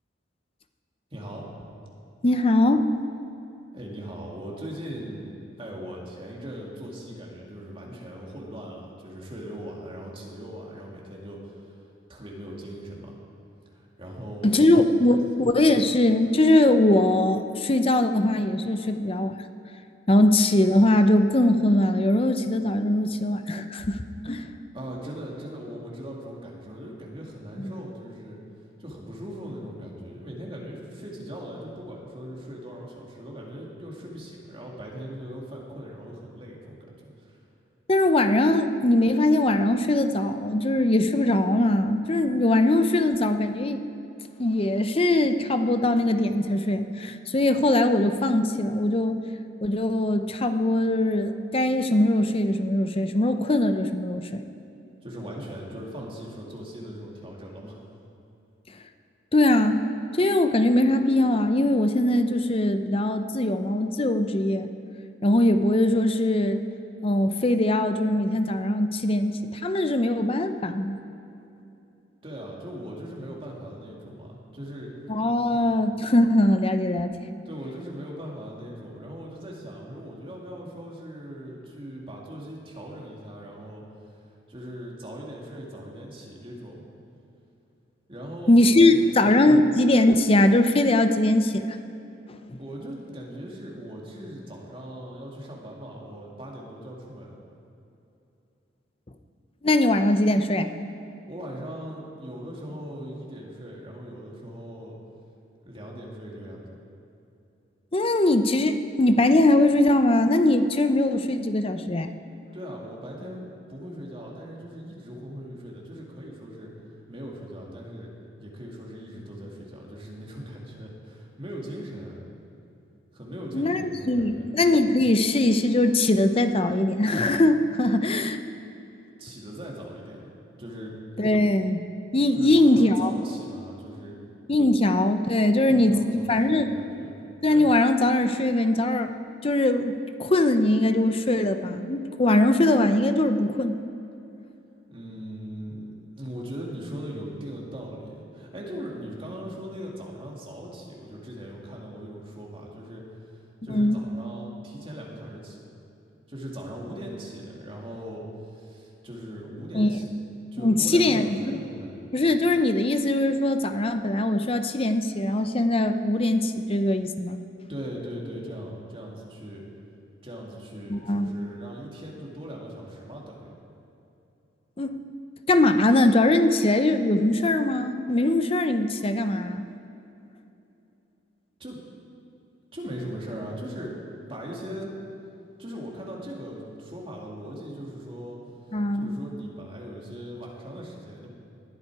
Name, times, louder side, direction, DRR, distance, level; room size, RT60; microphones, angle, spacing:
voice 1, 1.1-1.5 3.7-11.8 12.1-13.2 13.7-15.2 24.7-28.4 28.8-37.4 55.0-57.8 72.2-74.9 75.5-75.7 77.5-83.8 84.2-86.8 88.1-89.2 89.5-89.6 92.6-97.4 101.3-105.0 105.6-106.6 112.5-116.7 117.1-118.1 118.4-122.2 123.1-124.4 129.2-130.3 130.6-130.9 132.3-134.2 135.5-137.1 144.9-155.6 156.3-160.1 160.5-162.0 167.7-169.6 170.2-173.5 181.6-181.8 182.7-183.9 184.3-184.9 185.6-188.4 188.7-191.3, equal, 30° right, -2 dB, 2.3 m, -39 dB
voice 2, 2.2-2.9 14.4-19.4 20.1-24.5 27.6-27.7 37.9-43.8 44.4-49.1 49.6-54.4 59.3-59.8 60.1-64.7 65.2-66.6 67.0-71.0 75.1-77.1 88.5-91.8 92.5-92.6 99.6-100.7 107.9-112.1 123.5-123.8 124.1-128.4 131.2-131.8 132.1-133.1 134.5-136.8 137.4-139.1 139.4-139.9 140.2-143.8 153.7-154.0 159.7-160.0 160.6-161.6 162.1-167.4 170.9-171.3 174.8-175.0 175.5-179.7 188.7-189.1, left 1 dB, 30° left, 9 dB, 0.7 m, -21 dB
20.0 x 11.5 x 4.8 m, 2.8 s
head